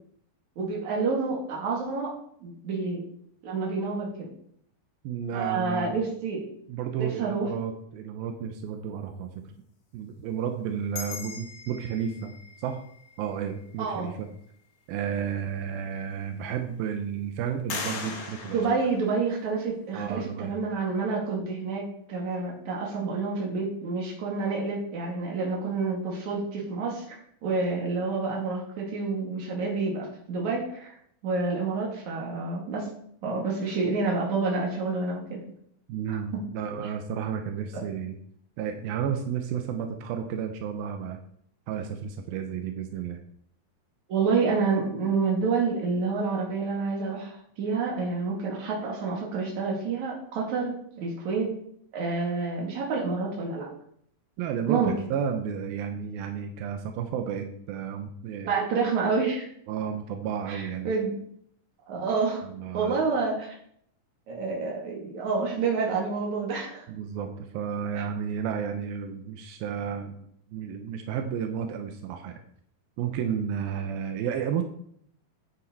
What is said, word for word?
وبيبقى لونه عظمه بالليل لما بينور كده. لا ما فنفسي برضو نفسي اروح. الإمارات الإمارات نفسي برضو أروح على فكرة. الإمارات بالبرج خليفة، صح؟ اه ايوه برج اه خليفة. أه بحب الفعل البرج ديكوراتيف. دبي دبي اختلفت اه اختلفت دبي. تماما عن ما انا كنت هناك تماما. ده اصلا بقول لهم في البيت مش كنا نقلب، يعني نقلب نكون طفولتي في مصر واللي هو بقى مراهقتي وشبابي يبقى في دبي والامارات. فبس بس مش بايدينا بقى، بابا نقل شغله هنا وكده. مم. لا الصراحة أنا كان نفسي، يعني أنا بس نفسي مثلا بعد التخرج كده إن شاء الله أبقى أحاول أسافر سفرية زي دي بإذن الله. والله انا من الدول اللي هو العربيه اللي انا عايزه اروح فيها، آه، ممكن حتى اصلا افكر اشتغل فيها قطر، الكويت، آه، مش عارفه الامارات ولا لا. لا الإمارات ممكن. بحسها ب- يعني يعني كثقافة بقت آه بقت رخمه قوي. آه، مطبعة أوي يعني. اه والله ما- هو اه آه، نبعد عن الموضوع ده. بالظبط، فيعني لا يعني مش آه مش بحب الإمارات أوي الصراحة يعني. ممكن آه يعني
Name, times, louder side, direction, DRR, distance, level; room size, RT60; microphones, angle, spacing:
voice 1, 0.6-2.2 2.4-3.0 3.4-4.3 5.3-6.4 7.0-7.5 13.8-14.1 18.5-31.0 31.2-32.9 33.2-35.4 36.1-36.4 44.1-51.5 51.9-53.7 54.7-54.9 58.4-59.5 60.5-61.2 61.9-62.5 62.7-63.6 64.3-66.8 67.9-68.1, right 4 dB, 55° right, -2 dB, 3.7 m, -28 dB
voice 2, 5.0-5.9 6.7-9.3 9.9-12.9 13.2-14.3 14.9-18.6 19.9-20.5 35.9-38.2 38.6-41.2 41.7-43.2 54.4-58.5 59.7-60.9 62.4-62.9 66.9-70.2 70.5-72.4 73.0-74.6, right 8 dB, 90° right, 5 dB, 2.7 m, -32 dB
sound 1, 10.9-15.7, left 6 dB, 75° left, 3.6 m, -45 dB
sound 2, 15.4-15.5 16.1-16.8 17.7-19.6, left 4 dB, 55° left, 1.4 m, -38 dB
10.0 x 8.8 x 4.0 m, 0.68 s
omnidirectional pair, 4.1 m